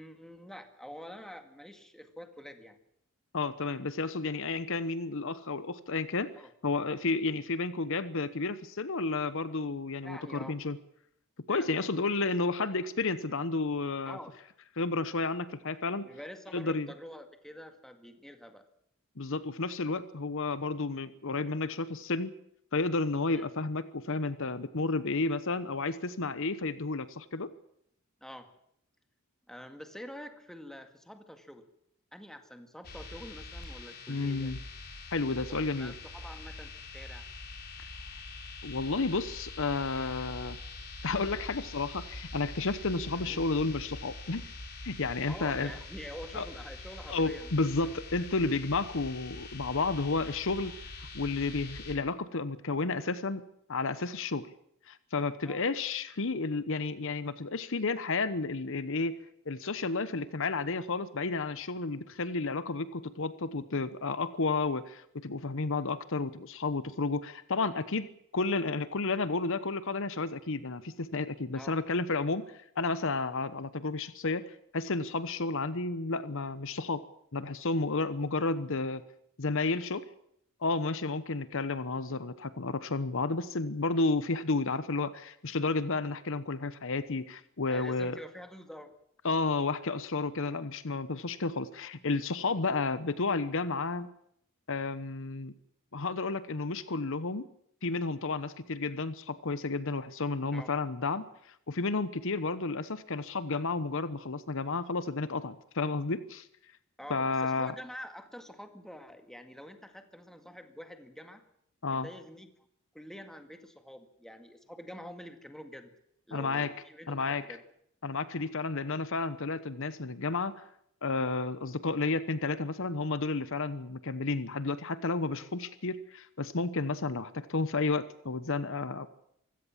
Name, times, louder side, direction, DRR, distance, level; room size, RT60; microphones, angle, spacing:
voice 1, 0.0-2.8 6.4-6.5 10.0-10.6 11.5-11.9 14.0-14.3 16.0-18.7 23.3-23.5 28.2-28.5 29.5-31.7 32.1-34.5 35.5-37.3 43.1-43.4 45.3-48.0 55.4-55.6 67.9-68.0 71.5-71.8 87.7-88.9 92.4-92.6 100.5-100.7 107.0-111.4 111.9-112.5 112.9-115.9 116.3-117.6, equal, ahead, 6 dB, 2.0 m, -47 dB
voice 2, 3.3-6.3 6.6-10.8 11.5-14.2 14.8-16.1 16.5-16.9 19.2-22.3 22.7-27.5 34.1-34.6 35.1-35.9 38.6-40.6 41.0-44.4 44.8-45.7 46.3-46.5 47.1-53.4 53.7-54.5 54.9-59.2 59.5-68.1 68.3-77.0 77.3-79.0 79.4-80.0 80.6-88.2 89.2-94.1 94.7-95.5 95.9-97.5 97.8-101.2 101.7-106.5 107.1-107.7 111.8-112.1 116.3-116.7 117.1-117.4 118.0-120.5 121.0-129.1, left 3 dB, 65° left, 14 dB, 1.0 m, -31 dB
sound 1, 32.8-52.0, left 2 dB, 45° left, 4.4 m, -44 dB
24.0 x 16.5 x 7.3 m, 0.72 s
head